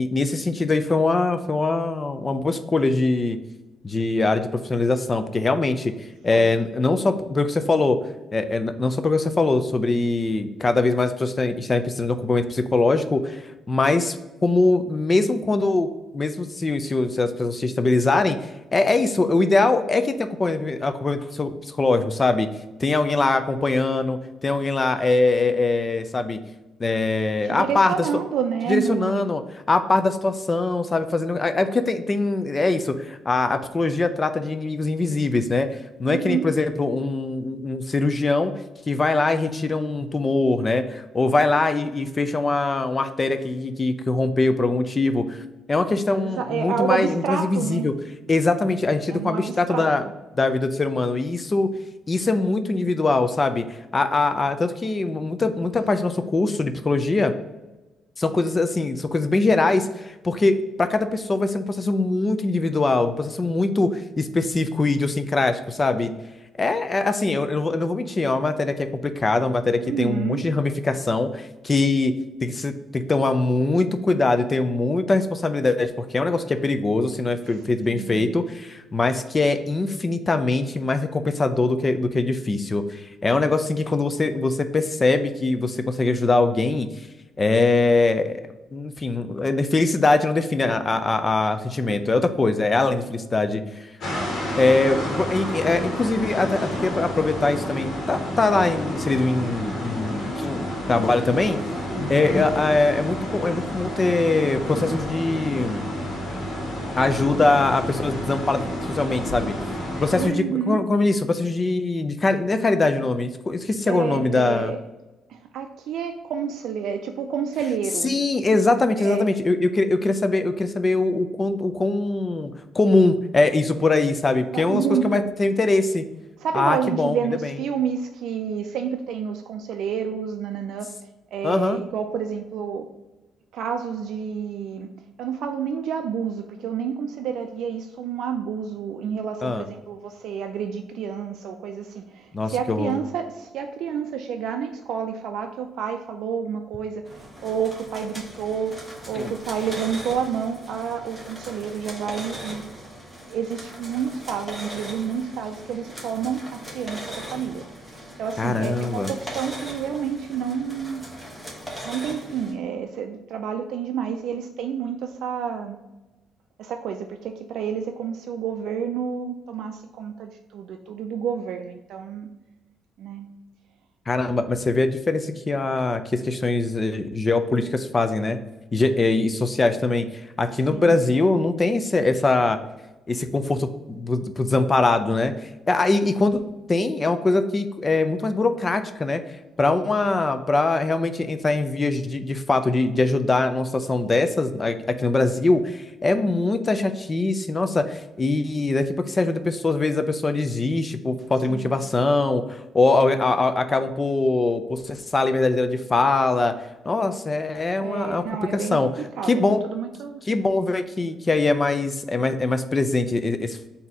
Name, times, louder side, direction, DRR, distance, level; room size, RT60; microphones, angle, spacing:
voice 1, 0.0-3.4 3.8-5.9 6.2-8.0 8.3-13.4 13.7-14.2 14.4-15.9 16.1-18.4 18.7-22.5 22.8-26.4 26.8-28.1 28.7-29.4 29.7-35.7 36.0-38.5 38.9-45.4 45.7-48.0 48.3-50.0 50.3-51.7 52.1-53.7 53.9-57.3 58.2-66.1 66.6-72.1 72.4-86.9 87.4-88.4 88.7-93.9 94.6-101.6 102.1-105.9 107.0-109.5 110.0-114.7 118.0-126.0 126.5-127.5 131.4-131.8 139.4-139.7 142.3-142.9 149.2-149.3 158.4-159.1 174.1-178.4 178.7-180.1 180.4-182.6 183.1-185.3 185.7-186.4 186.7-189.2 189.6-206.5 206.8-208.2 208.5-208.9 209.3-209.6 210.3-213.6, left 3 dB, 30° left, 9 dB, 0.4 m, -22 dB
voice 2, 27.4-29.3 36.1-36.5 46.1-47.9 49.1-50.1 69.8-70.4 77.9-78.3 91.9-92.2 110.1-110.8 113.9-114.8 115.3-118.1 119.0-119.3 124.5-125.3 126.4-130.9 131.3-132.9 133.5-134.9 135.2-152.6 153.3-157.7 157.9-161.1 161.8-165.8 166.6-172.3 173.0-173.3 180.7-181.0 201.5-201.8 207.8-210.2, right 7 dB, 80° right, 5 dB, 0.3 m, -29 dB
sound 1, 94.0-110.3, equal, 60° left, 1.4 m, -30 dB
sound 2, 147.1-162.5, equal, ahead, 1.1 m, -39 dB
3.9 x 2.7 x 4.6 m, 1.1 s
cardioid pair, 90°, 0 cm